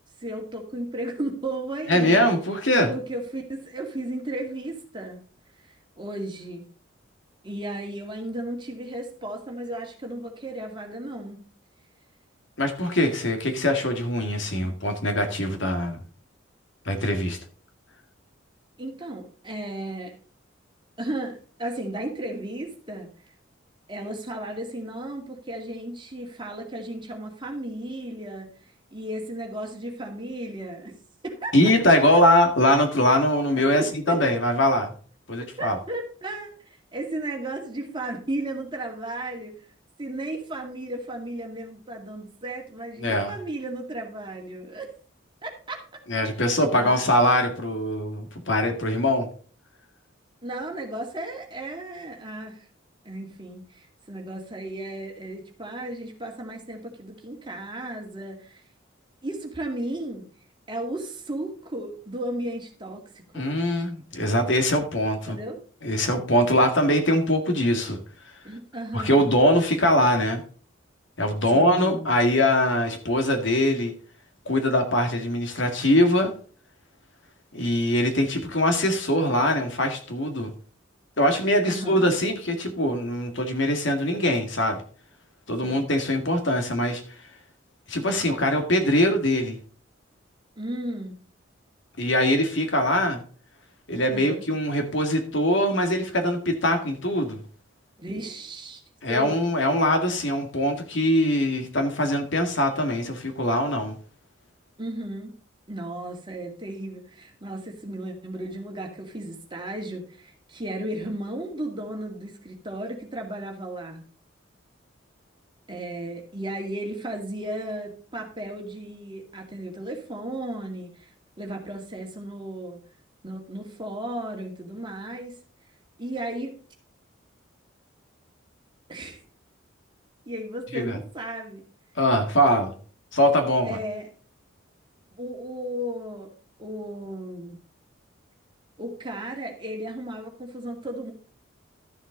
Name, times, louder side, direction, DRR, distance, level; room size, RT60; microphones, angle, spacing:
voice 1, 0.2-2.2 2.9-5.2 5.6-6.6 7.4-11.4 14.6-14.7 18.8-20.1 21.0-23.1 23.9-28.5 28.9-30.9 31.2-31.5 33.6-34.4 35.6-39.5 40.0-44.9 45.4-45.9 46.7-47.1 50.4-52.6 53.1-58.6 59.2-60.3 60.7-63.5 65.3-65.6 68.4-69.2 71.5-72.1 81.6-82.1 85.6-85.8 90.6-91.2 94.1-94.5 98.0-98.8 99.1-99.4 104.8-105.3 105.7-114.0 115.7-121.1 121.4-122.8 123.2-125.4 126.0-126.5 128.9-129.2 130.3-131.6 133.6-134.1 135.2-136.3 136.6-137.6 138.8-141.1, right 1 dB, 25° right, 2 dB, 2.2 m, -34 dB
voice 2, 1.9-2.9 12.6-16.0 16.9-17.4 31.5-34.9 35.3-35.8 43.0-43.3 46.1-49.3 63.3-65.4 65.8-68.0 68.9-70.4 71.2-73.9 74.5-76.3 77.5-80.5 81.2-84.8 85.5-87.0 87.9-89.6 92.0-93.2 93.9-97.4 99.0-104.0 130.7-131.0 132.0-132.7 133.1-133.8, left 1 dB, 65° left, 6 dB, 2.0 m, -22 dB
13.0 x 7.1 x 4.0 m, 0.41 s
head